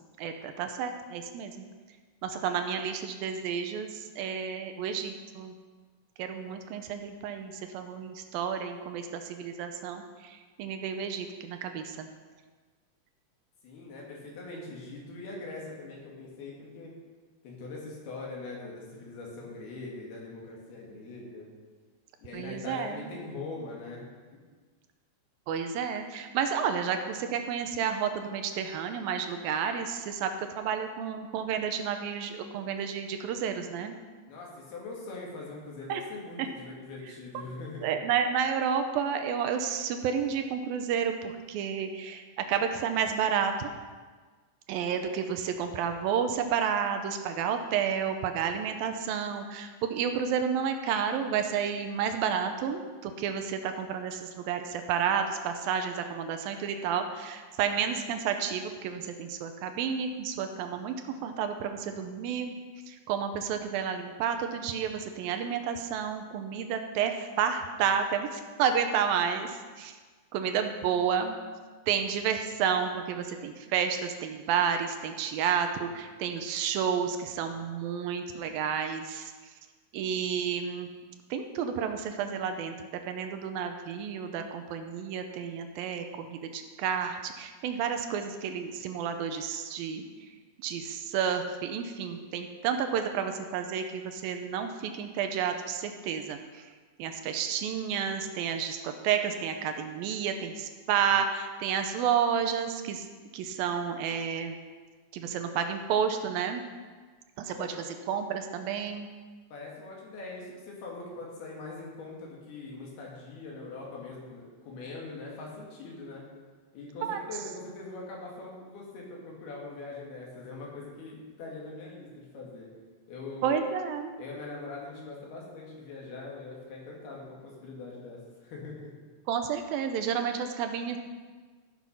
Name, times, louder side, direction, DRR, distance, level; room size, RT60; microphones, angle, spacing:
voice 1, 0.2-1.7 2.2-5.6 6.2-12.1 22.3-23.1 25.5-34.0 35.9-36.0 36.4-36.5 37.3-37.4 37.8-43.7 44.7-62.5 62.9-70.0 70.3-71.4 71.9-79.3 79.9-80.9 81.3-90.0 90.6-96.7 97.0-103.0 103.3-104.6 105.1-106.6 107.4-109.1 117.0-117.3 123.4-124.1 129.3-131.0, right 7 dB, 80° right, 6 dB, 2.4 m, -31 dB
voice 2, 13.6-17.0 17.4-21.5 22.2-24.1 34.3-38.0 107.5-107.8 109.5-116.2 116.7-122.7 123.1-123.5 124.2-129.0, left 3 dB, 90° left, -2 dB, 4.1 m, -42 dB
13.5 x 6.1 x 5.5 m, 1.4 s
omnidirectional pair, 4.3 m